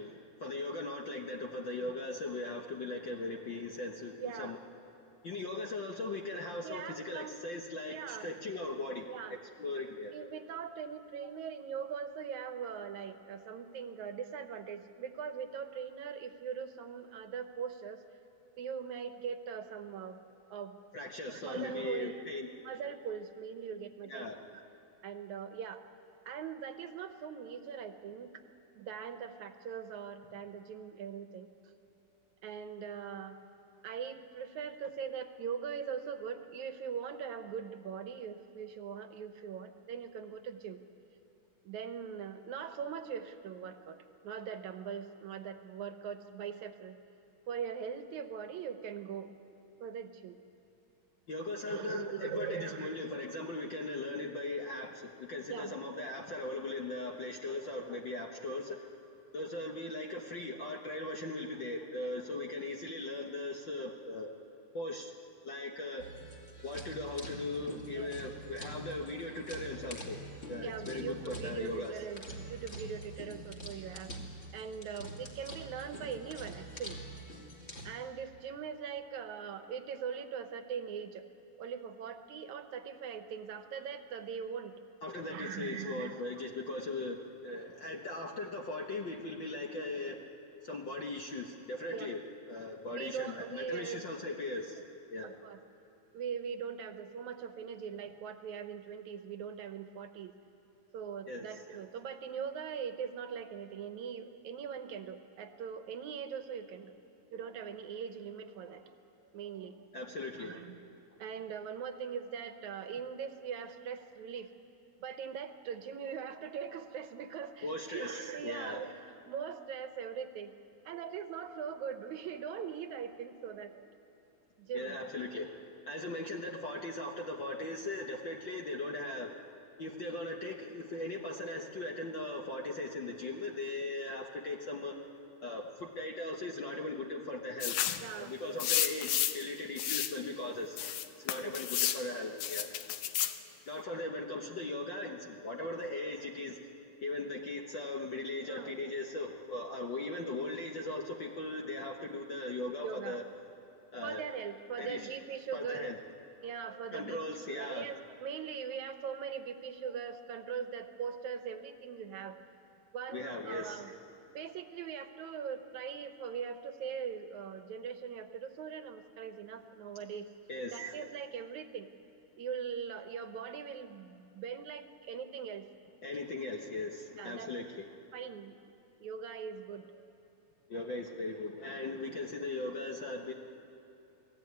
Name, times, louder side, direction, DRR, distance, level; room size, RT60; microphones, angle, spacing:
voice 1, 0.0-4.6 5.2-9.1 9.6-10.1 20.9-22.5 24.0-24.4 51.3-58.9 59.3-64.3 64.7-65.1 65.4-66.1 66.6-70.2 70.5-72.0 85.0-90.3 90.6-92.2 92.5-94.8 95.1-95.3 101.3-101.6 109.9-110.6 117.6-118.8 124.7-129.4 129.8-135.0 135.4-137.8 138.1-140.9 141.2-142.7 143.7-146.6 147.0-153.2 153.9-154.2 154.8-155.1 155.5-156.0 156.9-157.9 163.1-163.8 170.5-170.8 176.0-177.9 180.7-183.3, left 2 dB, 50° left, 1 dB, 1.5 m, -39 dB
voice 2, 4.2-4.6 6.6-7.4 7.9-8.3 9.1-9.4 10.1-18.0 18.6-20.2 20.5-20.8 21.3-24.6 25.0-25.8 26.3-28.3 28.8-31.7 32.4-33.4 33.8-40.8 41.6-47.0 47.5-49.3 49.8-50.4 51.7-53.1 55.5-55.8 57.9-58.0 68.0-68.1 70.6-74.1 74.5-77.0 77.8-81.3 81.6-84.8 85.2-86.2 91.9-92.1 92.9-94.1 95.2-95.6 96.1-100.4 100.9-107.0 107.3-108.9 109.3-110.0 110.3-110.8 111.2-114.5 115.0-120.6 120.9-123.9 124.6-125.0 138.0-138.6 141.4-141.5 148.5-148.8 152.8-153.2 154.0-155.9 156.4-157.2 157.5-162.4 162.9-164.0 164.3-170.3 170.7-171.9 172.4-175.7 177.2-177.7 178.1-178.8 179.0-180.1, right 7 dB, 70° right, 8 dB, 2.2 m, -41 dB
sound 1, 66.0-77.9, right 1 dB, 20° left, 2.6 m, -46 dB
sound 2, 137.6-138.1 138.6-139.4 139.8-140.1 140.8-142.0 142.4-143.4, left 11 dB, 90° left, 2.5 m, -32 dB
28.0 x 18.5 x 9.6 m, 2.8 s
omnidirectional pair, 3.6 m